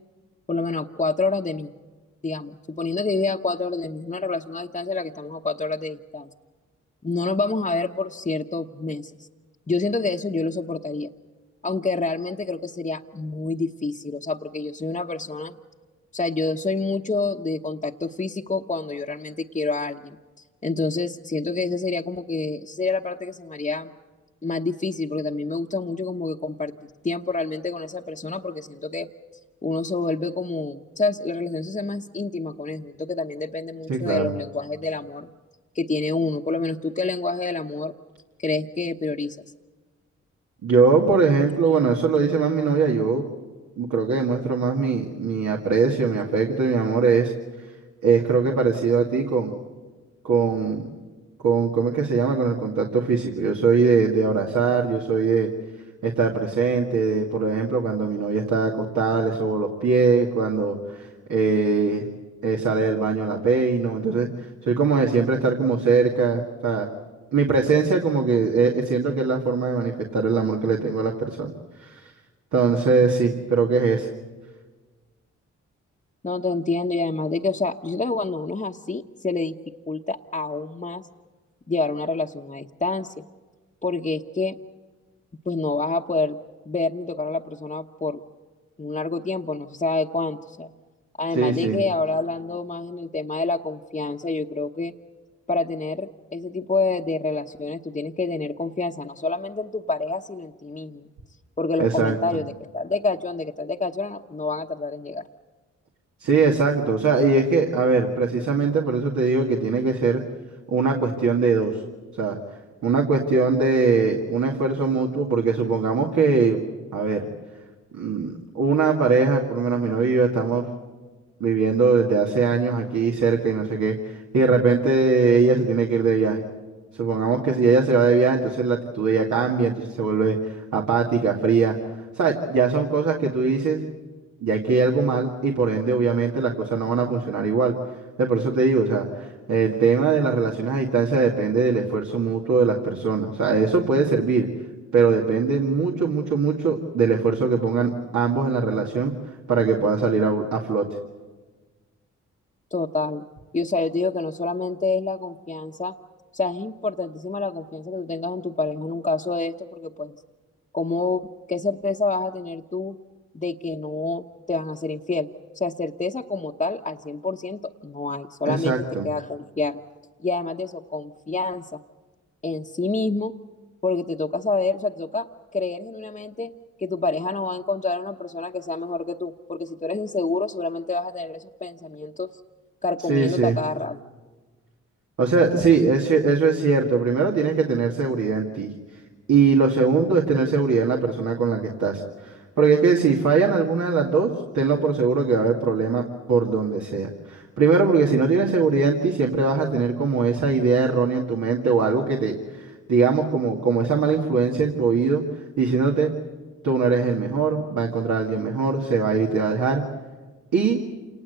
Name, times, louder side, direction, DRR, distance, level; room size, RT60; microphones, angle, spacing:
voice 1, 0.5-1.7 2.2-6.3 7.0-9.1 9.7-11.1 11.6-15.6 16.1-20.2 20.6-23.9 24.4-26.7 27.0-29.1 29.6-35.3 35.7-37.9 38.4-39.5 76.2-79.5 79.9-81.0 81.7-83.2 83.8-84.6 85.4-86.4 86.7-88.2 88.8-90.7 91.2-94.9 95.5-101.1 101.6-105.3 152.7-153.2 153.5-156.0 156.3-160.2 160.7-161.2 161.5-163.0 163.3-165.3 165.5-168.8 169.0-169.8 170.2-171.8 172.4-173.3 173.8-175.3 175.5-176.5 176.8-182.3 182.8-184.0, left 3 dB, 25° left, 0 dB, 1.1 m, -27 dB
voice 2, 33.9-34.3 40.6-43.2 43.8-47.3 48.0-49.5 50.2-50.9 51.4-55.5 56.0-62.1 62.4-64.3 64.6-66.9 67.3-71.5 71.8-72.1 72.5-74.1 91.3-91.8 101.8-102.2 106.2-110.2 110.7-111.8 112.2-112.4 112.8-116.6 116.9-117.2 117.9-120.7 121.4-126.4 127.0-131.8 132.2-133.8 134.4-137.7 138.2-144.5 144.9-149.1 149.5-150.9 168.4-169.1 183.1-183.5 185.2-188.7 189.3-205.2 205.6-206.1 206.6-209.8 210.5-210.8, right 4 dB, 75° right, 1 dB, 2.3 m, -21 dB
27.5 x 19.0 x 8.2 m, 1.3 s
supercardioid pair, 50°, 29 cm